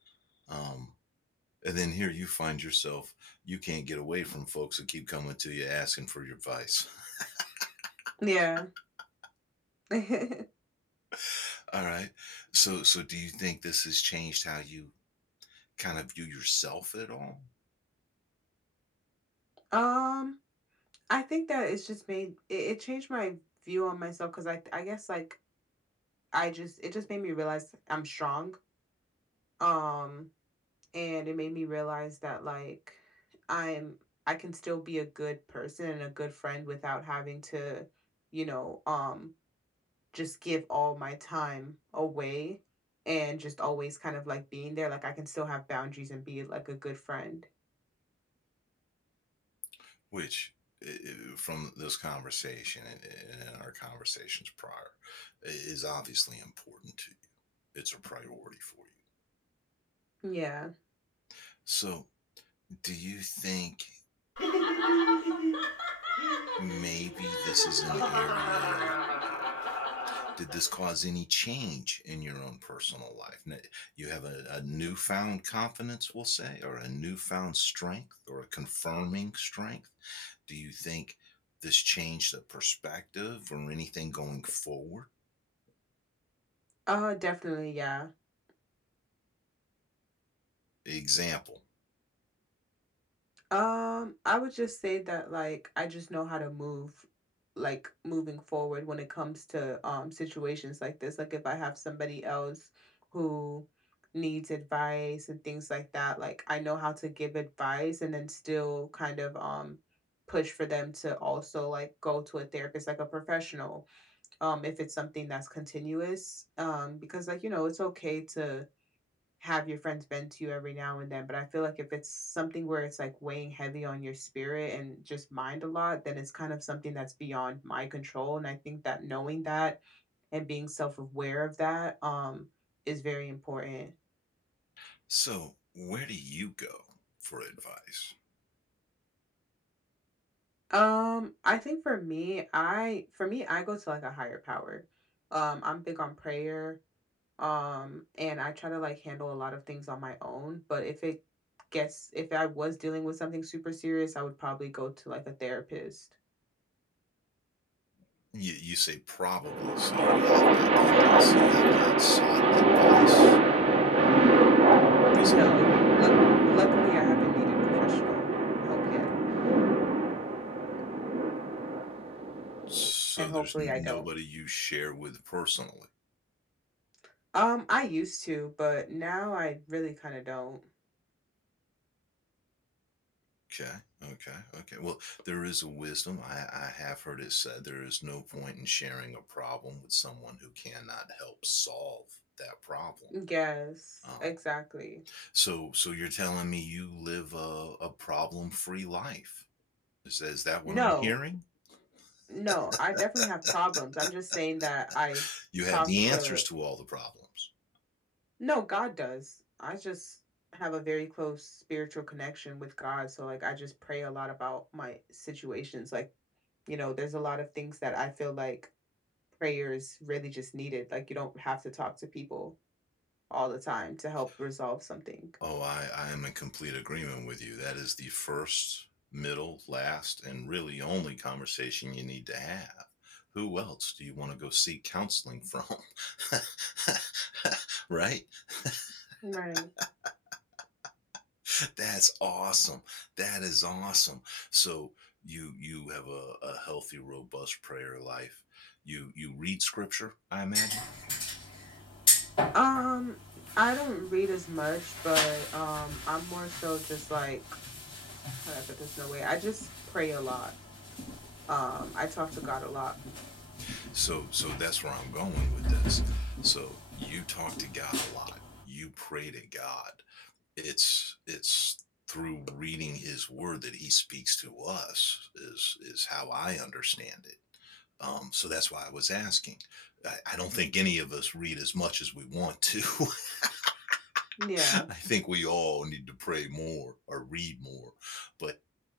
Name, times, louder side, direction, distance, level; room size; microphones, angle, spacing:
voice 1, 0.5-0.9 1.6-7.9 11.1-14.9 15.5-17.4 49.8-50.5 50.8-57.1 57.7-58.7 61.3-62.0 62.8-64.0 66.6-69.0 69.2-69.4 70.0-81.3 81.6-85.0 90.9-91.6 134.8-136.8 137.2-138.1 158.3-163.4 165.1-165.5 172.7-175.9 183.5-192.0 192.4-193.1 194.0-194.3 195.1-199.4 200.1-201.4 201.7-202.1 202.9-203.5 204.0-204.1 204.6-204.7 205.1-207.1 207.4-207.5 225.4-228.9 229.1-239.2 239.8-239.9 241.4-250.8 263.6-268.4 268.6-270.3 270.6-271.7 272.1-277.3 277.6-284.3 284.6-288.5, left 5 dB, 45° left, 0.4 m, -35 dB
voice 2, 8.2-8.7 9.9-10.5 19.7-20.4 21.1-23.4 23.7-25.3 26.3-28.6 29.6-30.3 30.9-33.0 33.5-33.9 34.3-37.8 38.3-39.3 40.1-42.6 43.1-47.4 60.2-60.7 86.9-88.1 93.5-96.9 97.6-97.8 98.0-102.6 103.1-103.6 104.1-109.8 110.3-114.1 114.4-118.6 119.4-130.0 130.3-132.4 132.9-133.9 140.7-144.8 145.3-146.8 147.4-151.2 151.7-156.1 165.2-166.2 166.5-168.3 168.6-169.1 173.2-174.1 177.3-180.6 193.1-195.0 200.7-201.1 202.3-205.2 205.7-206.4 208.4-209.3 209.6-210.1 210.5-216.1 216.7-218.6 219.4-222.5 223.3-225.3 239.2-239.7 252.5-253.2 253.6-257.4 258.5-259.7 259.9-260.5 261.5-263.0 284.4-284.8, equal, ahead, 1.1 m, -34 dB
Laughter, 64.4-70.7, left 1 dB, 60° left, 1.6 m, -31 dB
sound 1, 159.5-172.9, right 2 dB, 30° right, 0.5 m, -22 dB
Roomtone of kitchen with Window Open, 250.5-268.6, left 1 dB, 25° left, 1.0 m, -36 dB
3.7 x 2.8 x 2.6 m
head